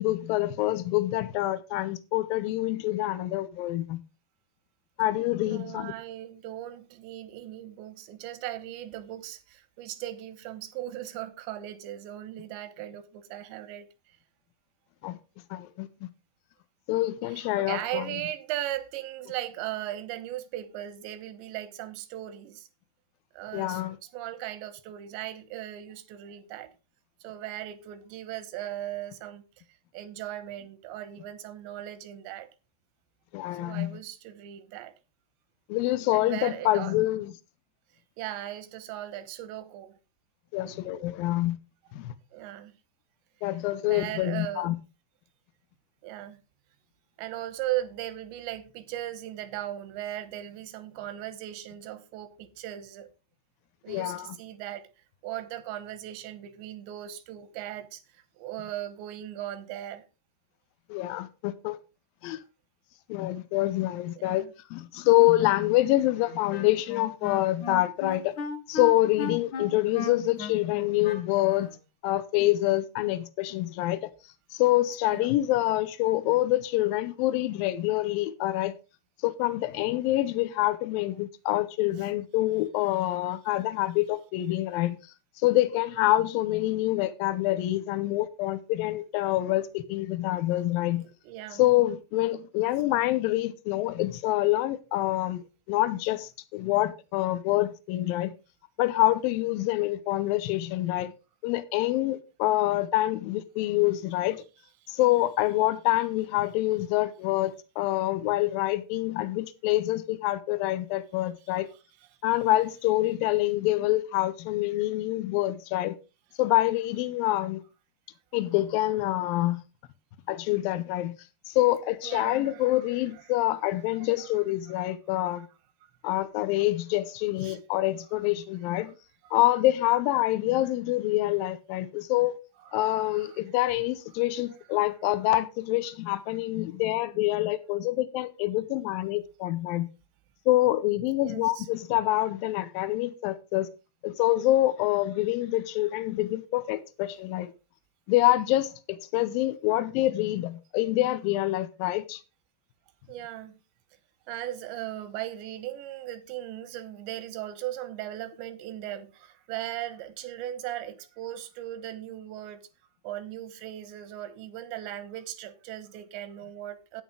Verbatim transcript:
book, or the first book that uh, transported you into the another world? Had you read No, some? I don't read any books. Just I read the books which they give from schools or colleges. Only that kind of books I have read. Okay, fine. Okay. So you can share Okay, your I point. read the things like uh, in the newspapers. There will be like some stories, uh, s- Yeah. small kind of stories. I uh, used to read that. So where it would give us uh, some enjoyment or even some knowledge in that. Yeah, So I yeah. was to read that, Will you and solve where that it all. puzzles? Yeah, I used to solve that Sudoku. Yesterday, yeah. Yeah, That's also where very uh, fun. yeah, and also there will be like pictures in the down where there will be some conversations of four pictures. We used to Yeah. see that what the conversation between those two cats uh, going on there. Yeah. Yeah, it was nice, right? So languages is the foundation of uh, that, right? So reading introduces the children new words, uh, phrases, and expressions, right? So Yeah. studies uh, show all the children who read regularly, all right? So from the young age, we have to make this- our children to uh, have the habit of reading, right? So they can have so many new vocabularies and more confident uh, while speaking with others, right? Yeah. So when young mind reads, no, it's uh, learn um, not just what uh, words mean, right, but how to use them in conversation, right? In the young uh, time, if we use, right. So at what time we have to use that words uh, while writing, at which places we have to write that words, right? And while storytelling, they will have so many new words, right? So by reading, um, it they can. Uh, achieve that, right? So a Yeah. child who reads uh, adventure stories like uh, uh, courage, destiny, or exploration, right? Uh, they have the ideas into real life, right? So um, if there are any situations like uh, that situation happen in their real life, also they can able to manage that, right? So reading is not Yes. just about an academic success; it's also uh, giving the children the gift of expression, like they are just expressing what they read in their real life, right? Yeah. As uh, by reading the things, there is also some development in them where the children are exposed to the new words or new phrases or even the language structures. They can know what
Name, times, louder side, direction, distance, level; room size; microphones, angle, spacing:
voice 1, 0.0-4.0 5.0-5.9 15.0-15.2 15.5-16.1 16.9-18.1 23.5-24.0 33.3-34.0 35.7-37.3 40.5-41.6 41.9-42.1 43.4-44.8 53.9-54.4 60.9-61.8 62.2-62.4 63.1-64.4 64.7-68.3 68.7-71.7 72.0-74.1 74.5-78.7 79.2-85.0 85.4-91.0 91.6-95.4 95.7-98.3 98.8-101.1 101.4-104.4 104.9-111.7 112.2-116.0 116.4-117.6 118.3-119.6 120.3-121.1 121.5-125.5 126.0-129.0 129.3-132.4 132.7-139.9 140.5-143.7 144.0-147.5 148.1-152.2, left 16 dB, 85° left, 2.1 m, -26 dB
voice 2, 5.5-13.9 17.3-22.7 23.3-26.7 27.2-29.4 29.9-32.5 33.6-34.9 36.1-37.0 38.2-40.0 40.5-40.9 42.3-42.7 43.8-44.8 46.0-46.4 47.2-53.1 53.8-54.9 55.2-60.0 64.2-64.5 75.0-75.5 82.0-82.1 91.0-91.6 122.0-122.9 124.0-124.3 127.4-127.6 128.8-128.9 129.2-129.4 132.6-132.8 133.1-133.4 134.7-134.8 141.2-141.7 153.1-153.6 154.3-162.6 163.0-167.0, right 13 dB, 90° right, 3.2 m, -38 dB
Wind instrument woodwind instrument, 66.2-71.8, left 3 dB, 55° left, 2.5 m, -37 dB
11.0 x 9.3 x 3.7 m
omnidirectional pair, 5.1 m